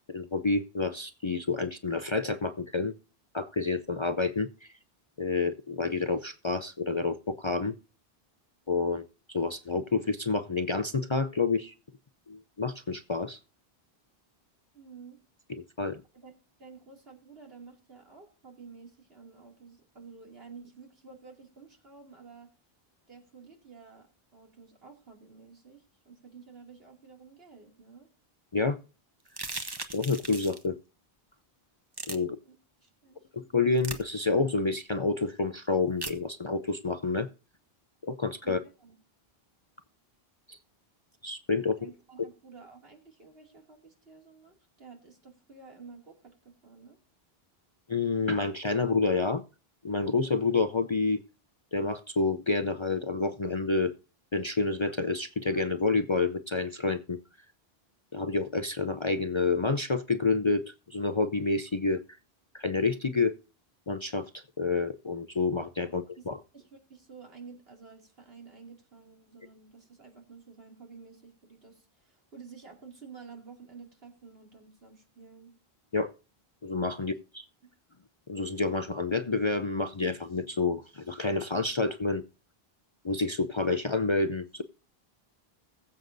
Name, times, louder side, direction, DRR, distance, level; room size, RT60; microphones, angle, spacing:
voice 1, 0.1-2.9 3.3-4.7 5.2-7.7 8.7-11.7 12.3-13.4 15.8-16.0 28.5-28.8 29.8-30.8 32.1-32.4 33.3-37.3 38.0-38.6 40.5-40.6 41.2-41.8 47.9-49.4 49.8-51.2 51.7-53.9 54.3-57.2 58.1-62.0 62.5-63.3 63.9-66.4 75.9-76.1 76.6-77.4 78.3-82.2 83.0-84.6, left 3 dB, 35° left, 8 dB, 0.5 m, -29 dB
voice 2, 14.7-15.2 16.2-16.3 16.6-22.5 23.1-24.1 24.3-28.1 32.4-33.2 38.4-38.9 41.8-47.0 66.2-75.5 77.0-77.1, right 5 dB, 70° right, 1 dB, 2.9 m, -51 dB
sound 1, 29.3-30.7 31.9-32.2 33.8-34.0 36.0-36.2, right 2 dB, 25° right, 1.0 m, -37 dB
21.0 x 7.7 x 2.6 m, 0.34 s
omnidirectional pair, 1.0 m